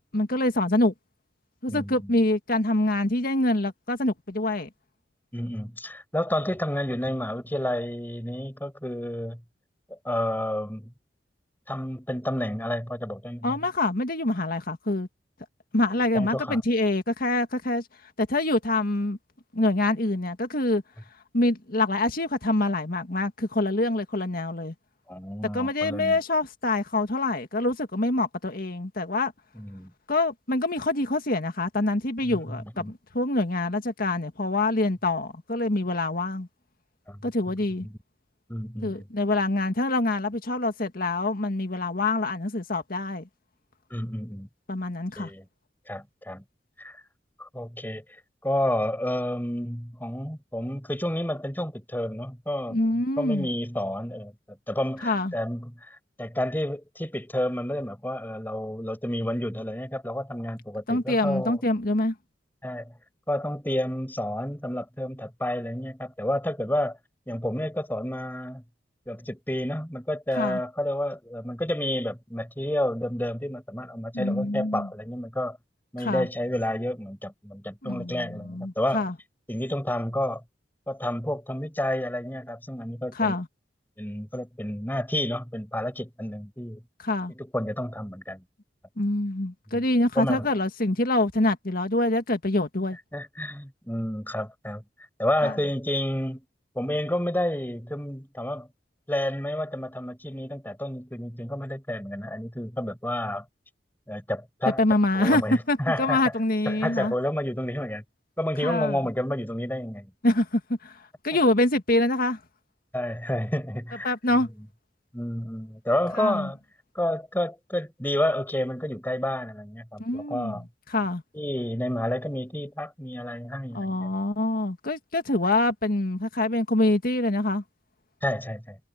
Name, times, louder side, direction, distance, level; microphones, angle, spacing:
voice 1, 0.1-0.9 1.6-4.7 13.4-15.1 15.7-17.8 18.2-19.2 19.5-20.8 21.3-24.7 25.5-29.3 30.1-36.5 37.2-37.9 38.8-43.2 44.7-45.3 52.7-53.5 55.0-55.3 60.9-62.1 70.4-70.6 74.1-74.9 76.1-76.3 77.8-79.1 83.2-83.5 87.0-87.3 89.0-93.0 95.4-95.5 104.8-105.4 105.7-107.1 108.6-109.0 110.2-110.9 111.2-112.4 114.0-114.5 116.2-116.5 120.0-120.6 120.9-121.2 123.7-127.6, left 2 dB, 55° left, 2.0 m, -25 dB
voice 2, 1.7-2.1 5.3-9.4 9.9-10.9 11.7-13.6 16.1-16.6 25.1-26.2 29.5-29.9 32.3-32.9 37.1-37.2 37.8-38.0 38.5-39.0 43.9-44.5 45.2-45.5 45.9-46.4 46.8-47.0 47.4-48.0 48.4-52.8 53.2-61.6 62.6-63.0 63.3-67.0 67.3-68.6 69.1-75.6 75.9-79.0 79.5-80.4 80.9-83.3 84.0-86.8 87.3-88.4 89.7-89.8 90.1-90.5 93.1-94.8 95.2-96.4 96.7-98.7 99.1-103.4 104.1-104.8 105.1-106.3 106.7-108.0 108.4-110.1 112.9-114.4 115.1-116.6 116.9-120.6 121.3-123.9 128.2-128.8, left 1 dB, 10° left, 5.8 m, -30 dB
head